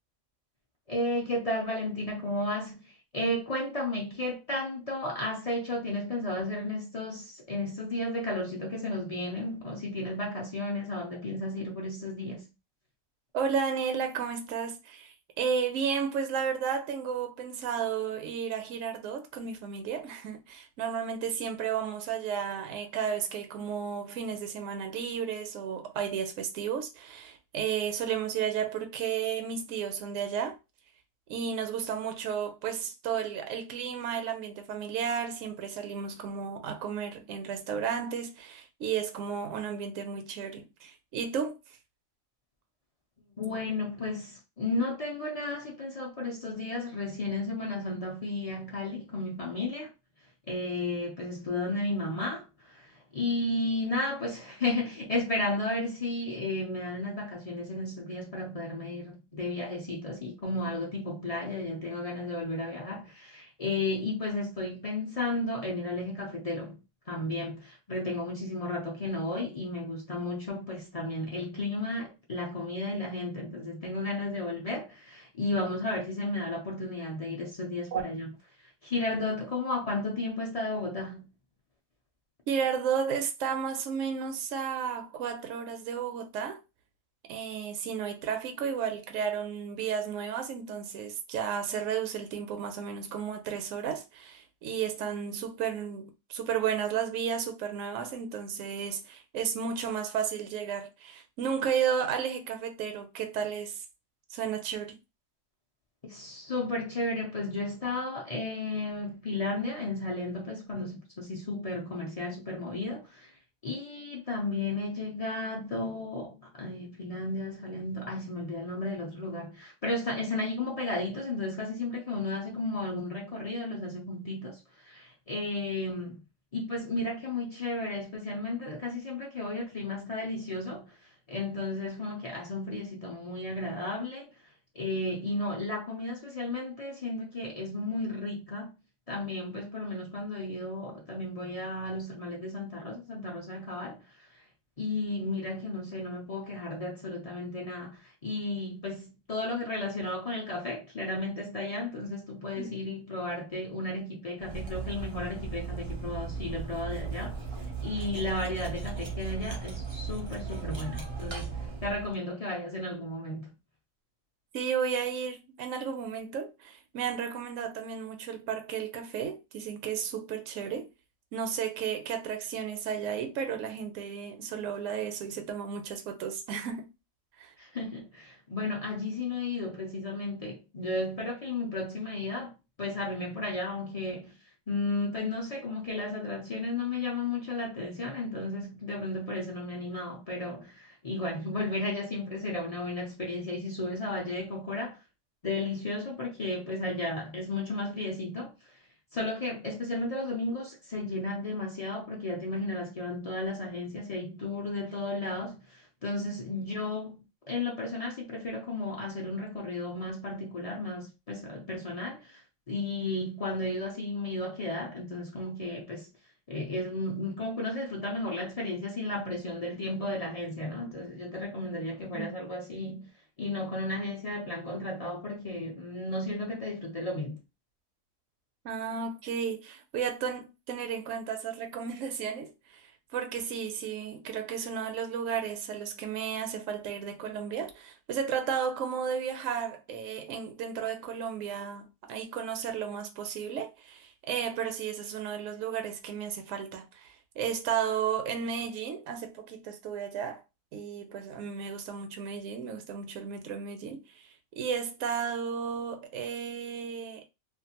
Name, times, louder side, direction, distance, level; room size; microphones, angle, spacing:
voice 1, 0.9-2.8 3.1-12.5 43.4-49.9 50.5-66.8 67.1-78.3 78.8-81.3 106.0-113.3 113.6-124.6 124.8-126.2 126.5-131.0 131.3-134.3 134.7-138.7 139.1-144.0 144.8-157.4 157.8-163.5 177.6-182.5 182.8-184.3 184.7-195.0 195.4-198.5 199.1-212.4 212.7-216.1 216.5-223.1 223.4-227.4, left 2 dB, 45° left, 0.5 m, -33 dB
voice 2, 13.3-30.6 31.3-41.6 77.9-78.0 82.5-86.6 87.3-103.8 104.3-105.0 152.6-152.7 164.5-170.9 171.3-176.9 177.4-177.5 206.3-206.4 222.1-222.4 228.6-232.9 233.1-250.4 250.7-254.3 254.6-257.2, right 7 dB, 75° right, 1.0 m, -33 dB
Cutlery silverware, 154.4-162.1, right 5 dB, 30° right, 0.5 m, -37 dB
2.5 x 2.4 x 2.8 m
omnidirectional pair, 1.4 m